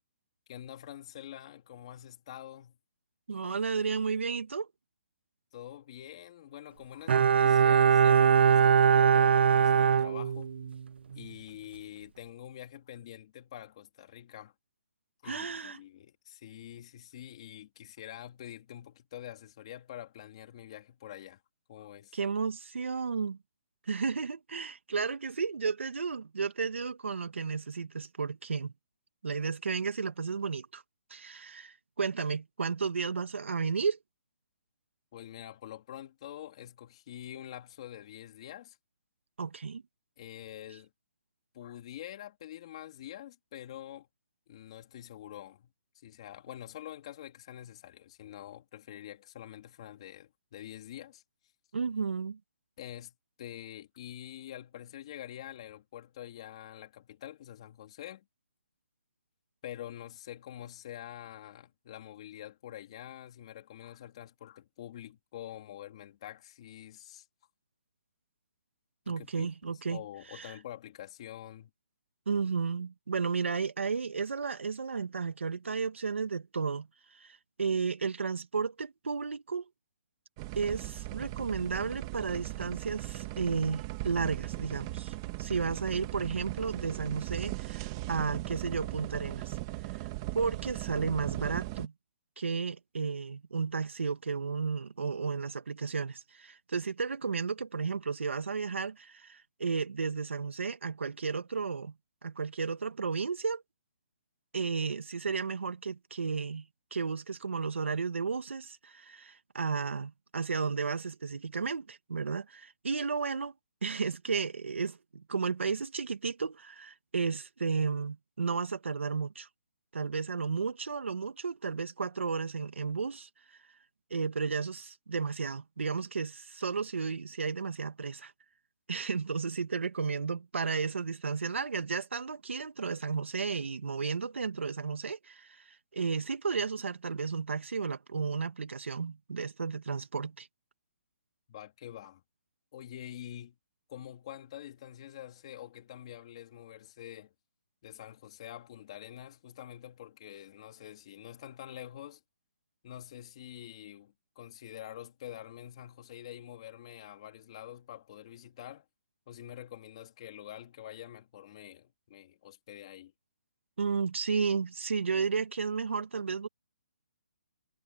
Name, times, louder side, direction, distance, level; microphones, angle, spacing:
voice 1, 0.5-2.8 5.5-10.5 11.1-14.5 15.2-21.4 21.7-22.2 35.1-38.8 40.2-40.9 41.5-44.1 44.5-45.7 46.0-51.2 52.8-58.3 59.6-67.3 69.1-71.7 141.5-142.2 142.7-143.6 143.9-147.3 147.8-152.2 152.8-158.8 159.3-163.1, left 11 dB, 30° left, 3.8 m, -46 dB
voice 2, 3.3-4.7 15.2-15.8 22.1-23.4 23.9-28.7 29.2-30.8 31.1-34.0 39.4-39.8 51.7-52.4 69.1-70.0 70.3-70.5 72.3-76.9 77.2-79.7 80.6-89.6 90.3-91.9 92.4-101.9 102.2-103.6 104.5-106.7 106.9-113.5 113.8-119.5 119.9-123.3 124.1-128.3 128.9-135.6 135.9-140.5 163.8-166.5, right 5 dB, 85° right, 2.3 m, -33 dB
Bowed string instrument, 7.1-10.8 11.1-11.2, right 7 dB, 60° right, 0.6 m, -22 dB
sound 1, 80.4-91.9, right 19 dB, 20° right, 1.9 m, -38 dB
hypercardioid pair, 175°, 6 cm